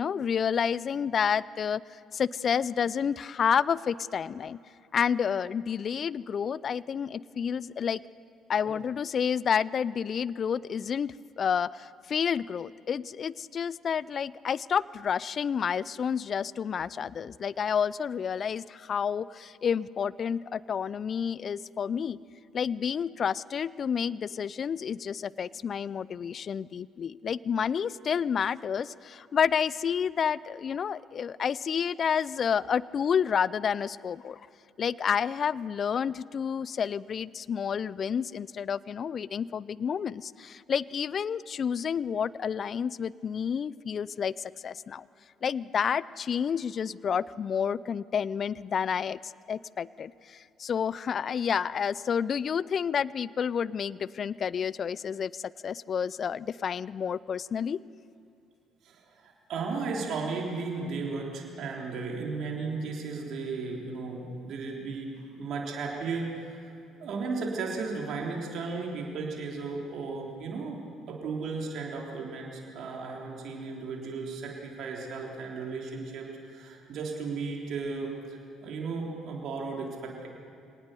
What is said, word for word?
know, realizing that uh, success doesn't have a fixed timeline. And uh, delayed growth, I think it feels like, I wanted to say is that that delayed growth isn't uh, failed growth. It's it's just that, like, I stopped rushing milestones just to match others. Like, I also realized how important autonomy is for me. Like, being trusted to make decisions, it just affects my motivation deeply. Like, money still matters, but I see that, you know, I see it as a, a tool rather than a scoreboard. Like, I have learned to celebrate small wins instead of, you know, waiting for big moments. Like, even choosing what aligns with me feels like success now. Like, that change just brought more contentment than I ex- expected. So yeah, uh, so do you think that people would make different career choices if success was uh, defined more personally? Uh, I strongly believe they would, and uh, in many cases, they you know they would be much happier. Uh, when success is defined externally, people chase or, or you know approval instead of fulfillment. Uh, I haven't seen individuals sacrifice health and relationships just to meet uh, you know a borrowed expectation.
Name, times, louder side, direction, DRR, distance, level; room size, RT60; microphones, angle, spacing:
voice 1, 0.0-1.8 2.1-4.6 4.9-8.0 8.5-22.2 22.5-34.4 34.8-45.0 45.4-57.8, left 7 dB, 45° left, 21 dB, 0.4 m, -30 dB
voice 2, 58.8-66.7 67.0-70.8 71.1-80.3, right 4 dB, 60° right, -1 dB, 3.6 m, -35 dB
24.5 x 18.5 x 6.8 m, 2.7 s
hypercardioid pair, 50°, 0 cm